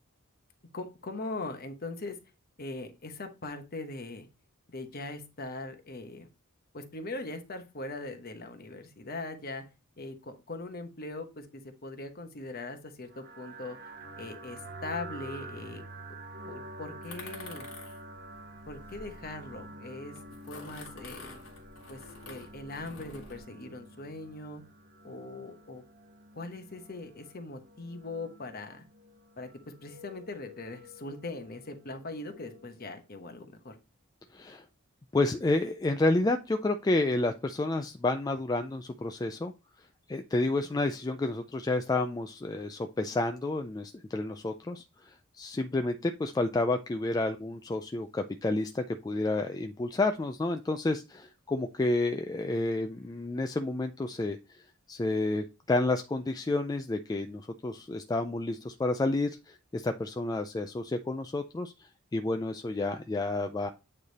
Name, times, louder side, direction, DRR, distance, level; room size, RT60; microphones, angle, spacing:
voice 1, 0.7-2.2 2.6-4.3 4.7-6.3 6.7-9.6 10.0-13.8 14.2-15.8 16.4-17.7 18.7-20.2 20.5-21.4 21.9-22.0 22.3-24.6 25.0-25.8 26.3-28.8 29.4-29.5 29.8-33.7, left 2 dB, 45° left, 6 dB, 1.0 m, -40 dB
sound 1, 13.1-32.8, right 1 dB, 50° right, 0.9 m, -48 dB
sound 2, 17.0-19.7 20.2-23.4, left 3 dB, 60° left, 1.9 m, -49 dB
voice 2, 34.3-34.6 35.1-39.5 40.1-54.6 54.9-63.7, left 2 dB, 15° left, 6 dB, 0.3 m, -30 dB
8.6 x 3.3 x 4.1 m, 0.29 s
head